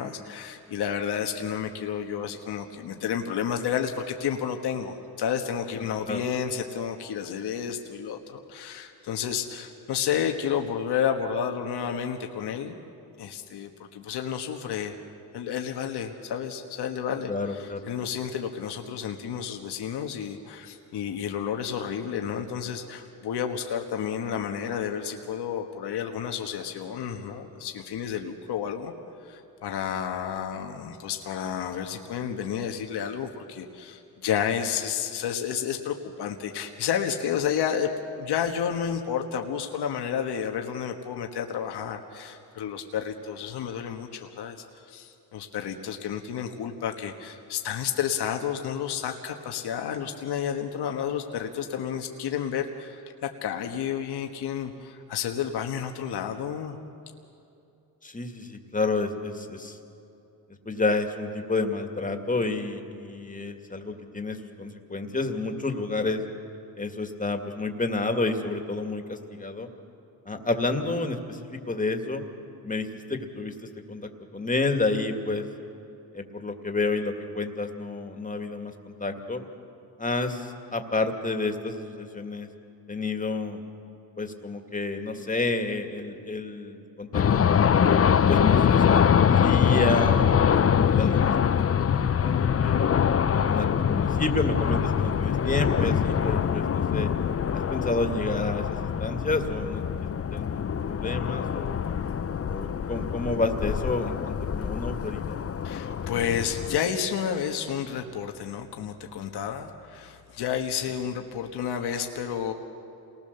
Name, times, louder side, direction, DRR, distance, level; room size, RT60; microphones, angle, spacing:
voice 1, 0.0-12.8 13.2-14.9 15.3-28.9 29.2-37.9 38.2-44.6 44.9-56.8 105.6-112.5, left 8 dB, 80° left, 4 dB, 1.5 m, -31 dB
voice 2, 17.3-17.8 58.0-59.8 60.7-66.2 66.8-69.7 70.3-72.3 72.6-75.5 76.1-79.4 80.0-82.5 82.9-83.6 84.2-87.8 88.3-92.9 93.3-97.1 97.5-99.8 100.1-100.6 100.9-101.8 102.5-105.4, left 3 dB, 20° left, 5 dB, 2.2 m, -30 dB
sound 1, 87.1-106.8, left 8 dB, 35° left, 0.7 m, -24 dB
28.0 x 19.5 x 6.8 m, 2.8 s
cardioid pair, 80°, 40 cm